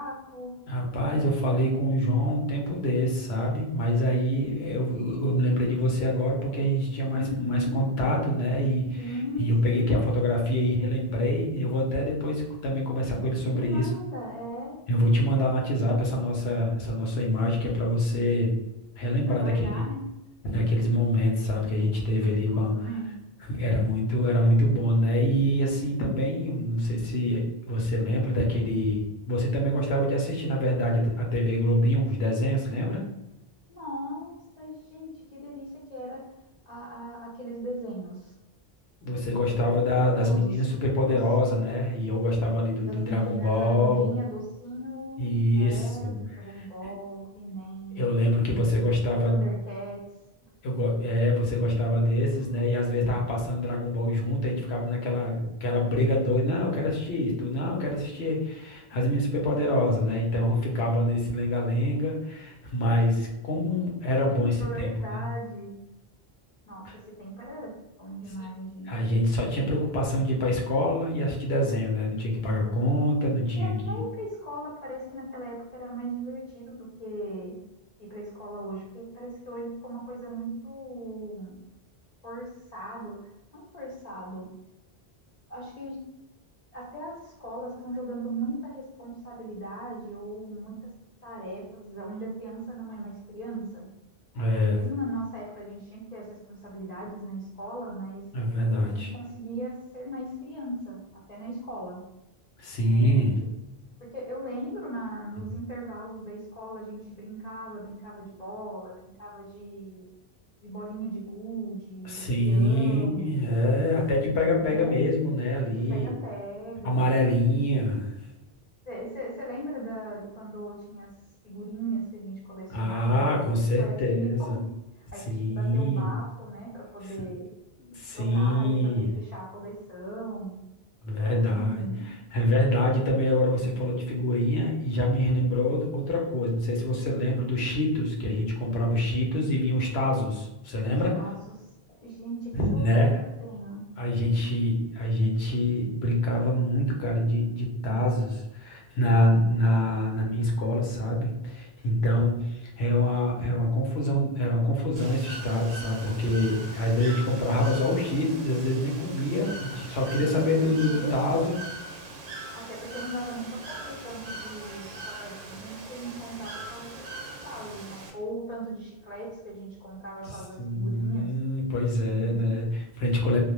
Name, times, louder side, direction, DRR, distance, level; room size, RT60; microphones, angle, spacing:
voice 1, 0.0-0.6 7.1-7.8 9.0-10.1 13.5-14.8 19.1-20.0 20.8-21.2 21.5-21.9 22.2-23.1 33.7-36.3 36.7-38.3 40.2-40.5 41.1-41.5 42.8-45.3 45.5-48.1 49.2-50.1 52.4-52.7 64.1-65.8 66.7-67.7 68.0-68.9 73.5-77.6 78.0-81.6 82.2-84.5 85.5-86.0 86.7-90.9 91.2-93.9 94.6-98.2 98.8-102.0 102.9-103.3 104.0-110.1 110.6-113.4 114.6-115.0 115.7-117.2 118.9-121.1 121.4-123.5 123.8-124.7 125.1-127.5 128.1-130.5 131.2-132.1 140.8-143.8 160.5-161.2 162.5-171.3 172.2-172.5, right 1 dB, 50° left, -5 dB, 0.6 m, -38 dB
voice 2, 0.7-13.9 14.9-18.5 19.0-19.9 20.5-22.8 23.5-33.0 39.0-44.1 45.2-46.2 46.5-46.7 48.0-49.5 50.6-65.2 66.8-66.9 68.9-74.0 94.3-94.8 98.3-99.1 102.6-103.4 112.0-116.1 116.8-118.1 122.7-124.6 125.3-126.1 127.8-129.1 131.0-131.8 132.3-141.1 142.5-143.2 144.0-161.6 170.6-173.4, left 1 dB, 85° left, -1 dB, 0.9 m, -25 dB
Bird / Water, 155.0-168.1, right 2 dB, 65° right, 0.7 m, -41 dB
2.3 x 2.1 x 2.9 m, 0.95 s
omnidirectional pair, 1.1 m